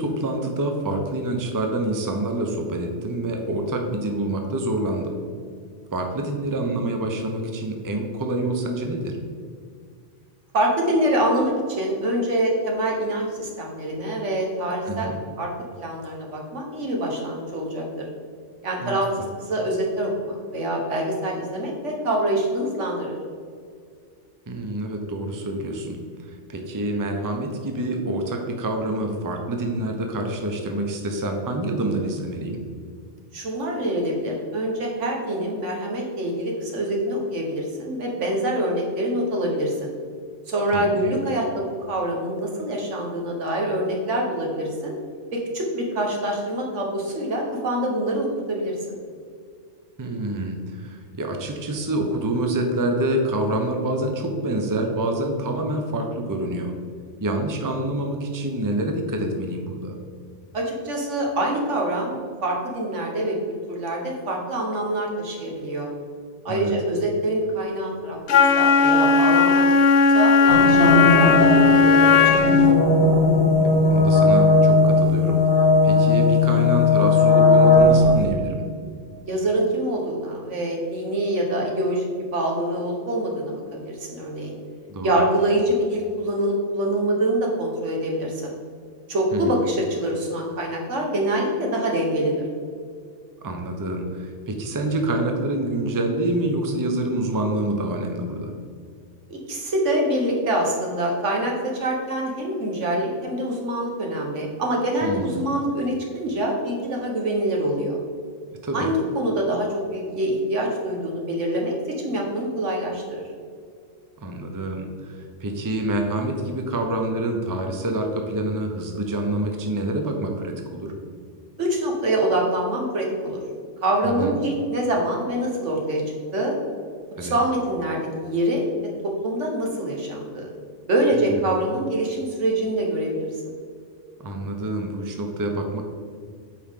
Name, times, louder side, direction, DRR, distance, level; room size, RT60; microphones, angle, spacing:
voice 1, 0.0-5.1 5.9-9.2 14.9-15.2 18.8-19.0 24.5-26.0 26.5-32.6 40.7-41.1 50.0-56.7 57.2-60.0 66.5-66.7 73.6-75.4 75.8-78.7 84.9-85.2 89.3-89.6 93.4-98.5 105.0-105.4 108.6-108.9 114.2-120.9 124.0-124.3 127.2-127.4 131.2-131.8 134.2-135.8, right 1 dB, 20° right, 3 dB, 0.6 m, -27 dB
voice 2, 10.5-15.1 15.4-15.5 15.8-18.0 18.6-23.1 33.3-39.9 40.5-44.9 45.3-48.7 60.5-63.3 63.7-65.9 66.4-69.7 70.1-72.5 79.2-82.0 82.3-84.6 85.0-88.5 89.1-92.5 99.3-108.0 108.7-113.2 121.6-123.4 123.8-126.6 127.2-128.6 129.0-130.5 130.9-133.4, right 1 dB, 85° right, 0 dB, 1.6 m, -25 dB
Wind instrument woodwind instrument, 68.3-72.8, left 5 dB, 75° left, 0.9 m, -16 dB
sound 1, 70.5-78.2, left 3 dB, 55° left, 1.3 m, -17 dB
8.7 x 4.6 x 3.7 m, 2.1 s
omnidirectional pair, 1.2 m